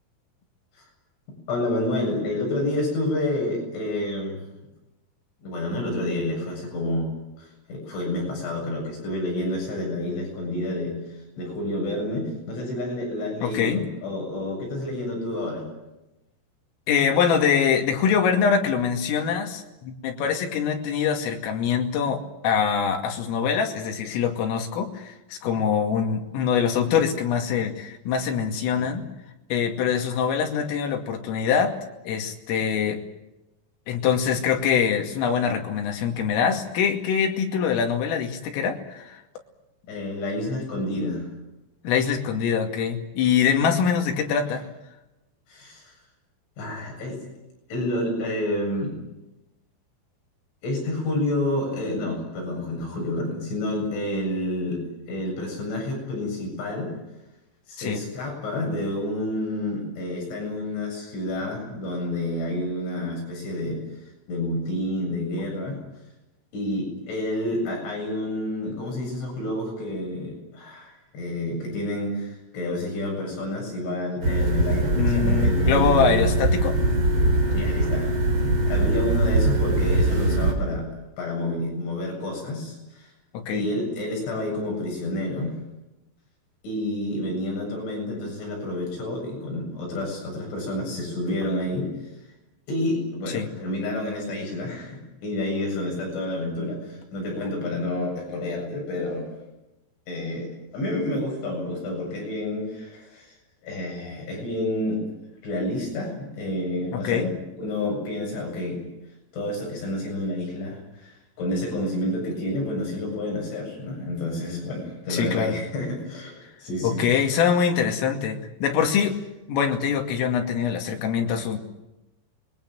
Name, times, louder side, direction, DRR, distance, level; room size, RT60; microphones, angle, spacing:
voice 1, 1.5-4.4 5.4-11.0 11.4-15.7 39.9-41.3 45.5-45.9 46.6-47.2 47.7-49.0 50.6-56.9 57.7-63.8 64.3-65.8 66.5-76.2 77.5-78.1 78.7-80.9 81.2-83.1 83.5-85.5 86.6-91.9 92.7-99.3 100.1-103.3 103.6-105.0 105.4-107.3 107.6-108.8 109.3-117.0, left 1 dB, 70° left, 0 dB, 10.0 m, -29 dB
voice 2, 13.4-13.8 16.9-29.0 29.5-31.8 32.0-33.0 33.9-39.2 41.8-44.7 57.8-58.0 74.9-76.8 83.3-83.7 93.3-93.5 106.9-107.3 115.1-115.6 116.8-119.2 119.5-121.6, left 7 dB, 85° left, 3 dB, 4.9 m, -24 dB
sound 1, 74.2-80.5, right 1 dB, 25° right, 4.3 m, -22 dB
26.5 x 22.0 x 7.7 m, 0.96 s
omnidirectional pair, 5.7 m